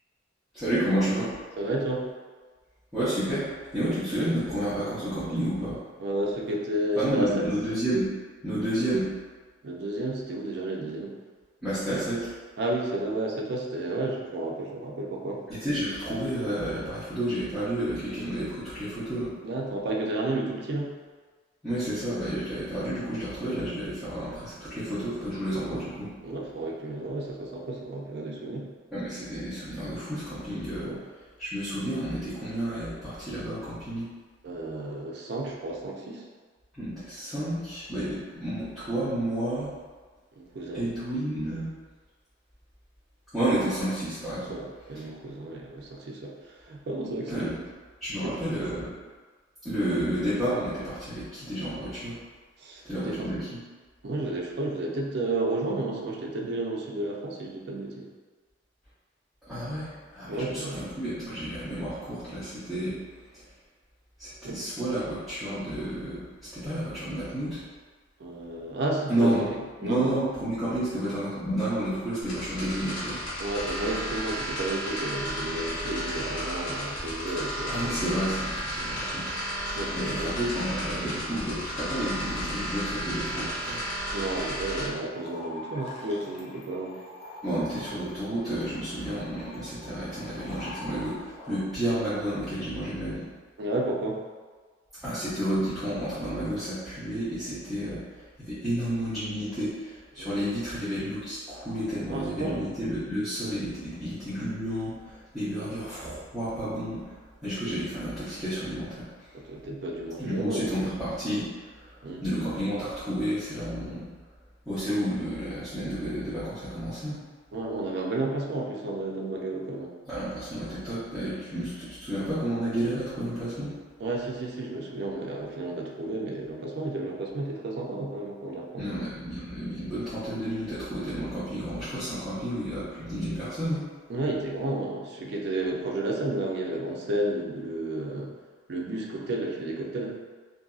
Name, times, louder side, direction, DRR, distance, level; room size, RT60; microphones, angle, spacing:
voice 1, 0.5-1.3 2.9-5.8 6.9-8.1 8.4-9.1 11.6-12.3 15.5-19.3 21.6-26.1 28.9-30.9 31.4-34.1 36.8-39.7 40.7-41.7 43.3-44.5 47.3-47.6 48.0-48.9 49.6-52.1 52.8-53.5 59.5-63.0 64.2-66.2 66.5-67.6 69.1-69.5 69.8-73.2 77.7-79.3 79.9-83.8 87.4-93.3 95.0-98.0 98.5-107.0 107.4-109.1 110.2-111.5 112.2-114.1 114.7-117.2 120.1-123.7 128.8-133.8, right 1 dB, ahead, -17 dB, 0.8 m, -31 dB
voice 2, 1.6-2.1 6.0-7.5 8.7-8.9 9.6-11.2 12.6-15.4 19.4-20.9 26.2-28.8 30.8-31.0 34.4-36.3 40.4-40.9 44.5-47.6 48.1-48.4 49.7-50.0 52.6-53.3 54.0-58.1 60.3-60.9 64.4-64.7 68.2-70.3 73.4-78.2 79.8-80.4 84.1-87.0 93.6-94.2 100.2-100.3 102.1-102.7 105.6-105.7 107.7-107.8 109.3-110.7 112.0-112.2 117.5-119.9 124.0-128.9 134.1-138.4 138.7-140.2, right 2 dB, 60° right, -1 dB, 0.4 m, -32 dB
sound 1, 72.2-84.9, equal, 70° left, 0.7 m, -33 dB
sound 2, 85.1-91.6, left 1 dB, 35° left, 0.5 m, -44 dB
2.6 x 2.5 x 2.3 m, 1.4 s
head